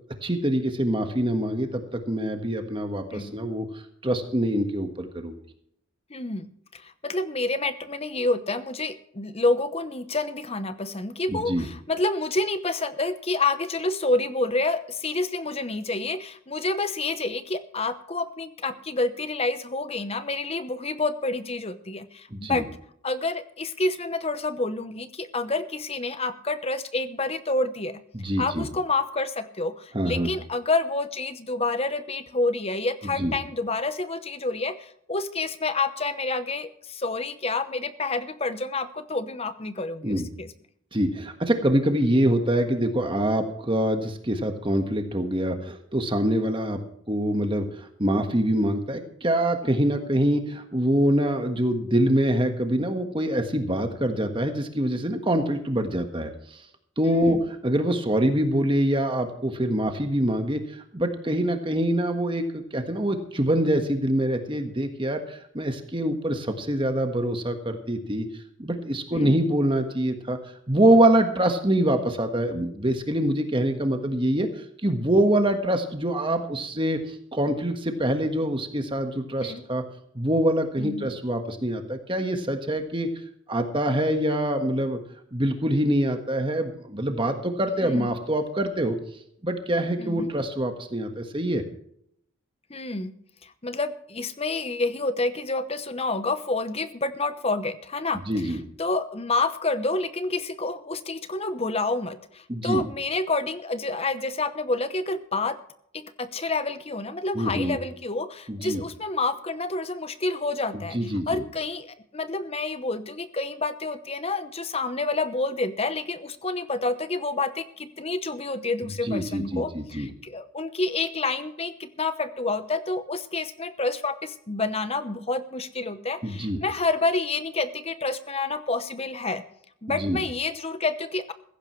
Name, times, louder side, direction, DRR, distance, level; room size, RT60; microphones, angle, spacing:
voice 1, 0.2-5.4 11.3-11.7 22.3-22.6 28.1-28.7 29.9-30.3 33.2-33.3 40.0-40.3 40.9-46.8 47.1-56.3 57.0-68.3 68.6-70.4 70.7-74.5 74.8-77.0 77.3-79.8 80.1-83.1 83.5-85.0 85.3-89.0 89.4-91.6 98.3-98.6 102.5-102.9 107.3-107.8 108.5-108.8 110.9-111.4 119.0-120.1 126.2-126.6 129.9-130.2, right 1 dB, 20° right, 5 dB, 1.5 m, -25 dB
voice 2, 6.1-22.7 23.0-28.0 28.4-40.5 57.3-57.4 69.1-69.4 79.4-79.6 80.8-81.1 87.8-88.1 90.0-90.3 92.7-93.1 93.4-105.6 105.9-111.9 112.1-129.4 129.8-131.3, left 3 dB, 25° left, 12 dB, 0.8 m, -28 dB
16.0 x 15.5 x 3.2 m, 0.70 s
head